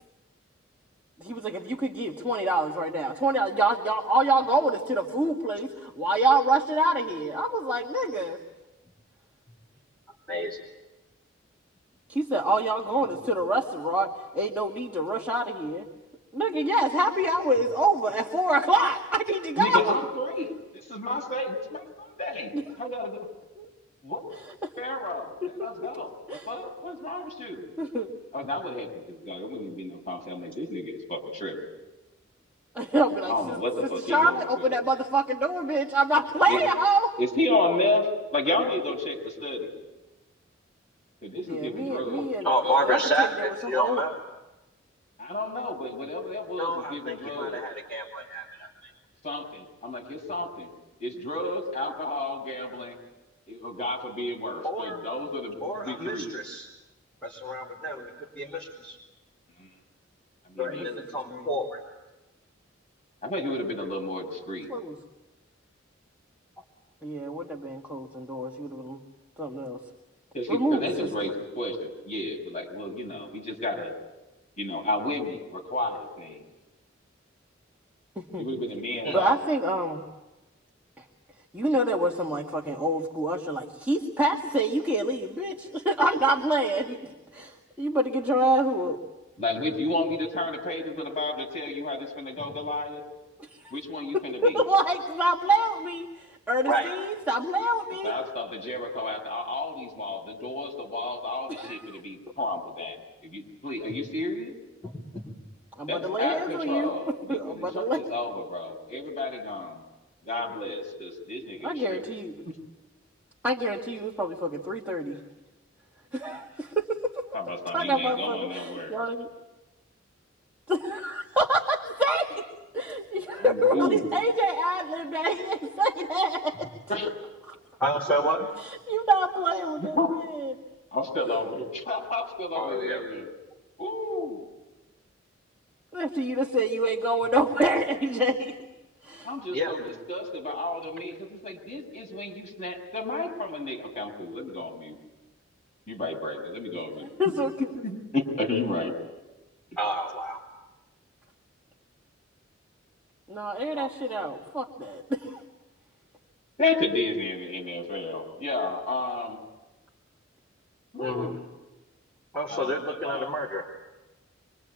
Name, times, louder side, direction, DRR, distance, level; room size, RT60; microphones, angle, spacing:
voice 1, 1.2-8.4 12.1-15.9 16.3-20.0 22.5-22.6 23.6-23.7 24.6-24.7 25.4-25.9 26.3-26.5 27.8-28.1 28.4-28.5 32.7-33.6 34.1-37.1 41.5-43.5 43.7-44.0 60.7-60.8 61.3-61.4 64.7-65.0 67.0-69.0 69.4-69.8 70.5-71.1 78.2-78.5 79.1-80.0 81.0-81.1 81.5-89.0 93.4-93.8 94.1-98.1 101.5-102.0 105.8-108.0 111.6-112.3 113.4-115.2 116.1-117.2 117.7-119.3 120.7-122.4 122.7-126.7 127.4-127.6 128.9-130.0 130.3-130.6 135.9-138.5 139.0-139.3 147.2-147.7 153.3-155.4, right 1 dB, 10° right, -2 dB, 2.0 m, -26 dB
voice 2, 10.3-10.6 42.4-44.1 46.6-48.9 54.6-55.0 55.6-56.7 57.2-59.0 60.6-61.8 79.0-79.2 92.4-92.5 96.7-96.9 104.8-105.2 127.8-128.5 132.5-133.0 139.5-139.7 149.8-150.4 153.7-153.9 161.0-161.3 162.3-163.6, equal, 5° left, -4 dB, 3.6 m, -29 dB
voice 3, 19.6-23.3 24.0-24.3 24.8-26.1 26.5-27.7 28.3-31.6 33.2-34.7 36.5-36.6 37.2-39.7 41.2-42.3 45.2-47.6 49.2-50.7 51.0-53.0 53.5-56.3 59.6-59.7 60.5-60.9 63.2-64.7 70.3-73.9 74.6-76.4 78.4-79.3 89.4-93.0 93.7-94.5 98.0-104.5 105.9-109.8 110.2-112.0 112.5-112.6 117.3-118.9 123.5-124.1 126.9-127.1 129.8-130.1 130.9-133.3 133.8-134.4 139.2-145.0 145.9-147.1 147.8-148.9 156.6-159.4 160.9-161.4 162.5-162.7 163.0-163.3, left 2 dB, 35° left, 0 dB, 5.7 m, -31 dB
26.5 x 23.5 x 8.7 m, 1.0 s
head